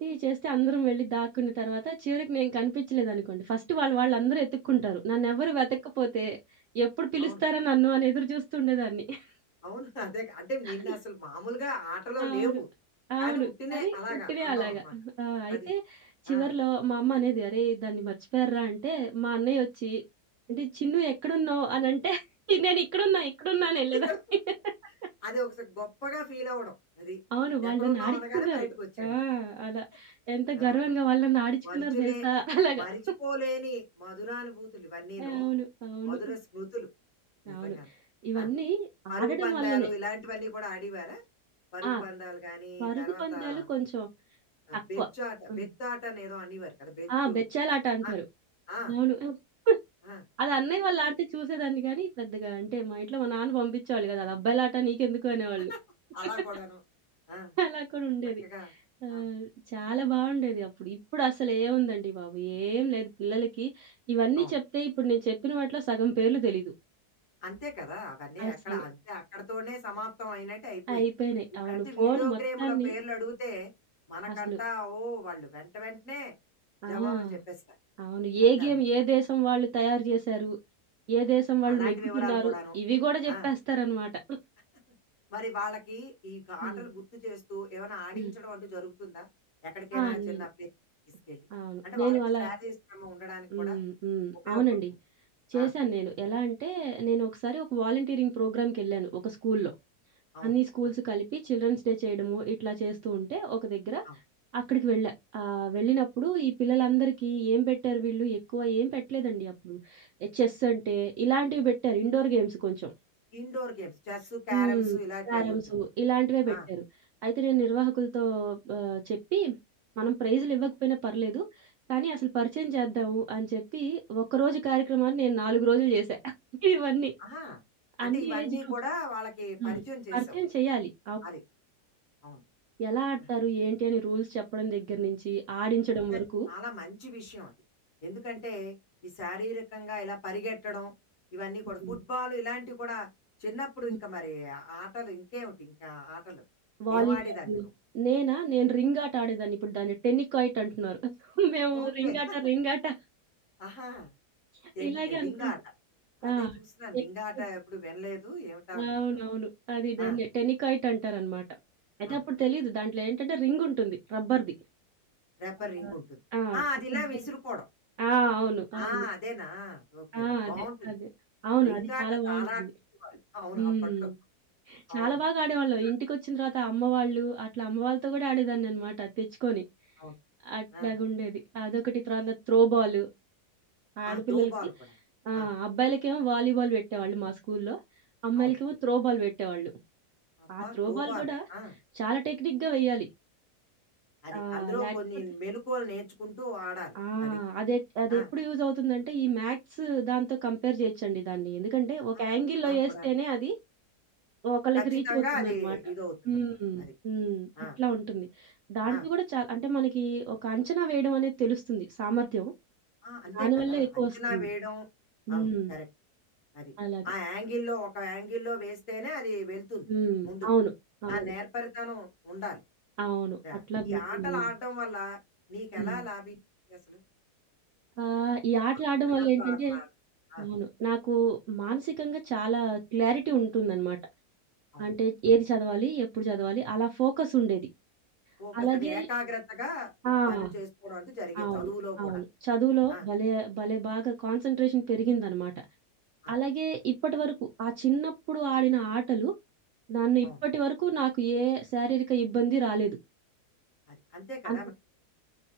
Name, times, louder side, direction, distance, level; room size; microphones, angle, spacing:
voice 1, 0.0-6.4 6.7-9.3 12.2-12.6 13.1-20.0 20.5-24.1 27.3-28.7 29.0-32.8 35.2-36.3 37.5-38.0 38.2-39.9 41.8-42.0 42.8-44.1 44.7-45.1 45.5-45.7 47.1-48.2 48.9-49.3 49.7-49.8 50.4-55.7 57.6-66.7 68.4-68.8 70.9-72.9 74.3-74.6 76.8-77.4 78.0-80.6 81.1-84.1 86.6-86.8 88.1-88.3 89.9-90.5 91.5-92.5 93.5-94.9 95.5-99.7 100.4-104.0 104.5-112.9 114.5-115.0 115.3-116.8 117.2-119.6 120.0-126.3 126.6-127.1 128.0-128.7 129.6-129.8 130.1-131.2 132.8-136.5 141.8-142.0 146.8-147.2 147.5-147.7 147.9-152.9 154.6-155.5 156.2-156.5 156.9-157.0 157.4-157.5 158.7-161.4 162.0-164.5 165.8-165.9 166.3-166.6 166.9-167.1 168.0-169.0 170.1-171.1 171.4-172.7 173.5-174.1 174.7-179.6 180.4-183.1 184.0-184.5 185.3-187.8 188.2-189.7 190.5-191.4 191.9-193.1 194.3-194.9 196.9-203.5 204.4-205.8 206.3-207.5 207.8-212.5 213.3-214.5 215.3-215.7 216.8-217.0 219.9-220.7 221.0-221.3 223.0-224.5 225.7-226.0 228.0-229.8 230.4-234.0 234.8-237.7 238.5-239.1 240.0-240.5 241.4-241.7 242.0-245.5 246.3-249.3 249.9-253.0 254.4-254.6, right 7 dB, 70° right, 0.7 m, -28 dB
voice 2, 9.6-12.7 13.2-14.9 15.5-15.7 16.3-16.5 23.9-24.2 25.2-27.2 27.6-29.2 30.6-30.8 31.6-32.3 32.8-35.5 36.0-36.9 37.4-37.9 38.3-38.5 39.1-41.2 41.7-43.6 44.7-47.4 48.0-48.1 48.7-48.9 50.1-50.2 55.7-55.8 56.1-56.8 57.3-57.5 58.2-58.7 59.1-59.2 64.4-64.5 67.4-71.0 71.6-73.7 74.1-76.3 76.9-77.6 78.6-78.7 81.7-82.7 83.3-83.5 85.3-89.3 89.6-90.5 91.3-91.4 91.8-93.8 94.4-94.6 95.5-95.7 100.3-100.5 104.0-104.1 113.3-115.6 116.5-116.6 127.2-127.6 128.0-130.4 131.2-131.4 132.2-132.4 136.1-137.5 138.0-138.7 139.0-140.9 141.3-143.1 143.4-146.4 146.9-147.5 151.7-152.3 153.6-154.1 154.7-155.6 156.2-158.9 160.0-160.2 162.1-162.2 165.4-166.0 166.5-167.6 168.7-170.9 171.6-172.6 173.0-174.1 174.9-175.2 175.8-175.9 180.0-180.1 180.7-180.9 184.0-184.7 185.3-185.5 188.4-188.5 190.4-191.7 194.2-197.4 198.1-198.3 202.1-202.3 202.6-203.0 204.8-206.4 206.8-206.9 207.6-207.8 208.9-209.0 213.0-214.8 215.3-215.8 216.5-216.7 217.0-219.9 220.2-220.5 221.1-222.6 223.4-225.2 225.5-226.4 226.7-227.0 229.1-229.9 230.3-230.5 234.7-234.9 238.4-239.9 240.3-242.2 242.9-243.0 246.2-246.3 250.2-250.4 253.9-254.7, left 1 dB, 55° left, 1.6 m, -37 dB
3.5 x 2.3 x 2.7 m
omnidirectional pair, 1.8 m